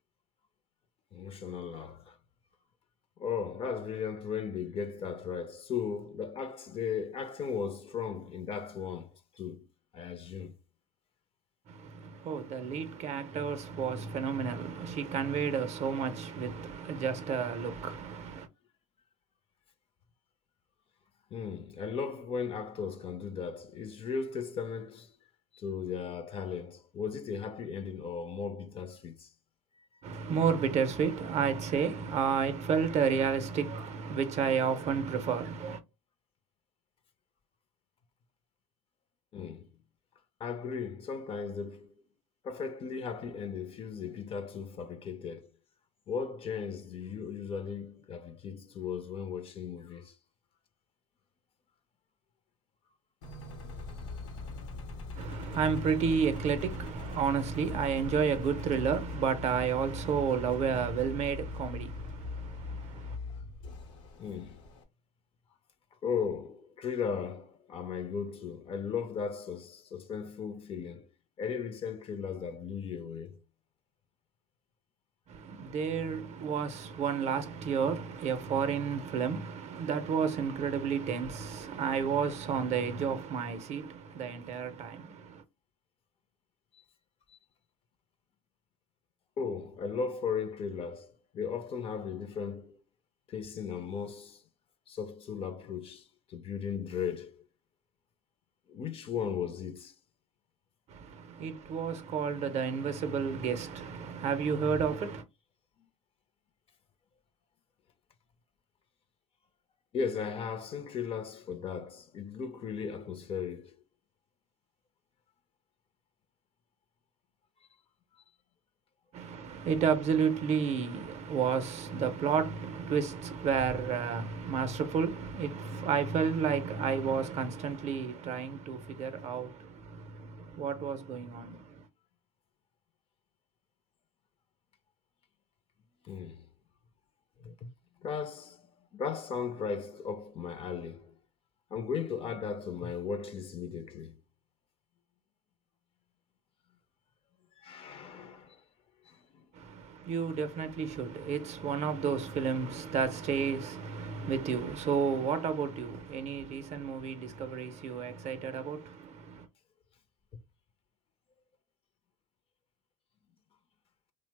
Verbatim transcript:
Emotional lack. Oh, that's brilliant when they get that right. So the act the acting was strong in that one too, I assume. Oh, the lead character was phenomenal. She conveyed uh, so much with just a look. Hmm. I love when actors can do that. It's real testament to their talent. Was it a happy ending or more bittersweet? More bittersweet, I'd say. Uh, it felt uh, realistic, which I often prefer. Hmm. I agree. Sometimes the perfectly happy ending feels a bit too fabricated. What genres do you usually gravitate towards when watching movies? I'm pretty eclectic, honestly. I enjoy a good thriller, but I also love a well made comedy. Hmm. Oh, thriller are my go-to. I love that sus- suspenseful feeling. Any recent thrillers that blew you away? There was one last year, a foreign film, that was incredibly tense. I was on the edge of my seat the entire time. Oh, I love foreign thrillers. They often have a different pacing and more s- subtle approach to building dread. Which one was it? It was called The Invisible Guest. Have you heard of it? Yes, I have seen trailers for that. It looked really atmospheric. It absolutely was. The plot twists were uh, masterful. It, I felt like I was constantly trying to figure out what was going on. Hmm. That's that sounds right up my alley. I'm going to add that to my watch list immediately. You definitely should. It's one of those films that stays with you. So, what about you? Any recent movie discoveries you excited about?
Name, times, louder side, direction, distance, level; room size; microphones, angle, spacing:
voice 1, 1.1-2.2 3.2-9.1 9.4-9.7 9.9-10.5 21.3-25.1 25.5-29.3 39.3-39.7 40.4-41.9 42.4-45.5 46.1-50.1 64.2-64.6 66.0-71.1 71.4-73.4 89.4-92.8 93.3-94.4 94.9-96.0 96.3-97.4 98.7-99.9 109.9-113.8 136.0-136.5 137.4-137.7 138.0-138.6 138.9-141.1 141.7-144.2 147.6-148.6 149.1-149.5, left 6 dB, 35° left, 0.4 m, -36 dB
voice 2, 11.7-18.5 30.0-35.8 55.1-63.2 75.3-85.4 100.9-105.2 119.1-131.8 149.5-159.5, right 6 dB, 45° right, 0.5 m, -31 dB
Engine, 53.2-64.8, left 3 dB, 80° left, 0.8 m, -41 dB
2.7 x 2.0 x 3.2 m
supercardioid pair, 90°, 16 cm